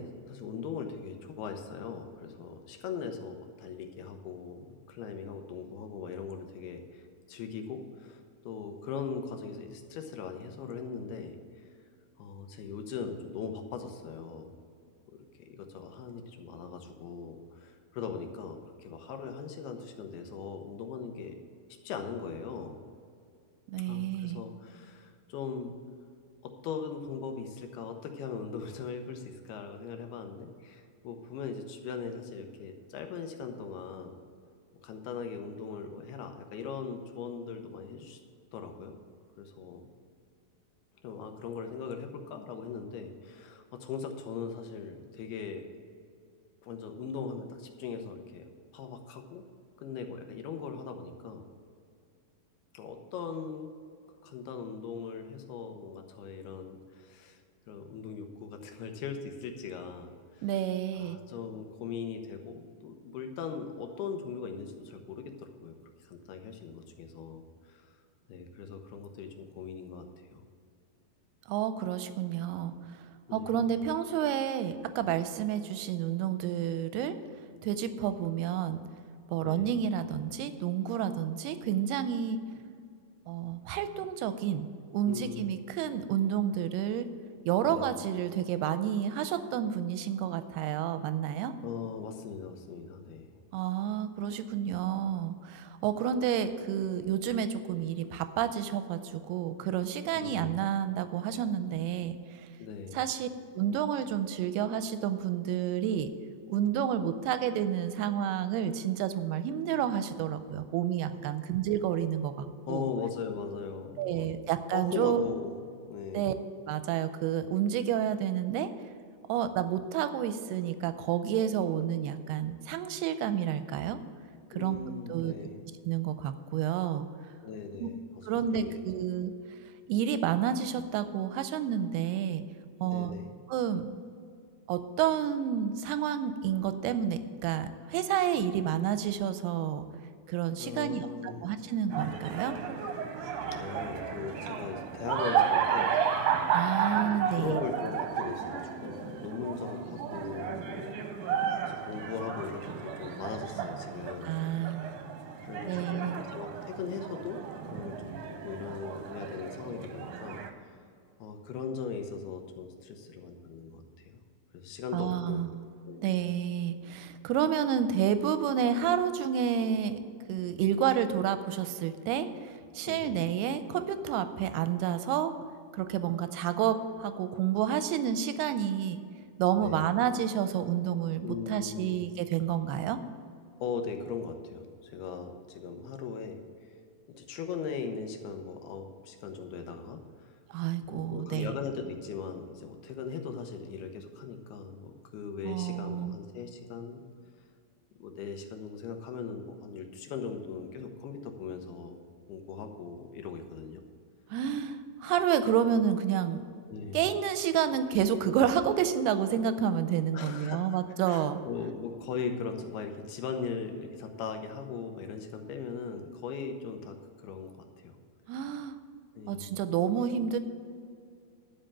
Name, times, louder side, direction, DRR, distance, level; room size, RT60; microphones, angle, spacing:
voice 1, 0.0-11.4 12.2-14.5 15.5-21.4 21.8-22.8 23.8-25.7 26.4-34.1 34.8-38.2 38.5-39.0 39.4-39.8 41.0-45.7 46.6-49.4 49.8-51.4 52.7-53.7 54.2-57.4 57.7-60.5 60.9-65.8 66.0-68.0 68.3-70.1 70.3-70.4 73.3-73.8 79.4-79.7 85.1-85.5 87.6-87.9 91.6-93.3 100.1-100.6 102.6-103.0 112.7-114.3 114.7-116.4 124.5-125.7 127.4-128.8 132.8-133.3 140.6-141.4 143.5-146.6 146.9-151.0 151.6-154.5 155.4-157.4 157.7-158.2 158.4-160.8 161.2-164.2 164.5-165.5 165.9-166.1 172.9-173.3 179.6-179.9 181.2-182.0 183.6-186.4 187.1-190.4 190.9-197.0 198.0-202.0 202.3-203.8 206.7-207.1 210.1-210.8 211.1-218.0 219.2-219.6, left 6 dB, 80° left, 5 dB, 2.9 m, -39 dB
voice 2, 23.7-24.4 60.4-61.2 71.5-72.7 73.3-77.2 77.6-78.8 79.3-82.4 83.3-84.7 84.9-87.1 87.5-91.5 93.5-102.5 102.9-103.3 103.6-106.1 106.5-112.9 114.0-115.3 116.1-116.3 116.7-118.7 119.3-124.0 124.5-124.8 125.1-125.3 125.9-127.1 127.8-127.9 128.3-129.3 129.9-132.4 132.8-133.1 133.5-133.9 134.7-139.9 140.3-142.6 146.5-147.6 154.2-155.0 155.6-156.2 164.9-165.6 166.0-170.0 170.3-175.3 175.7-179.0 179.4-183.0 190.5-191.6 195.5-196.2 204.3-206.4 206.9-211.4 218.3-218.8 219.3-220.4, right 9 dB, 90° right, 11 dB, 2.6 m, -30 dB
sound 1, 141.9-160.5, right 8 dB, 75° right, 1.9 m, -33 dB
11.0 x 5.4 x 8.7 m, 2.3 s
omnidirectional pair, 4.5 m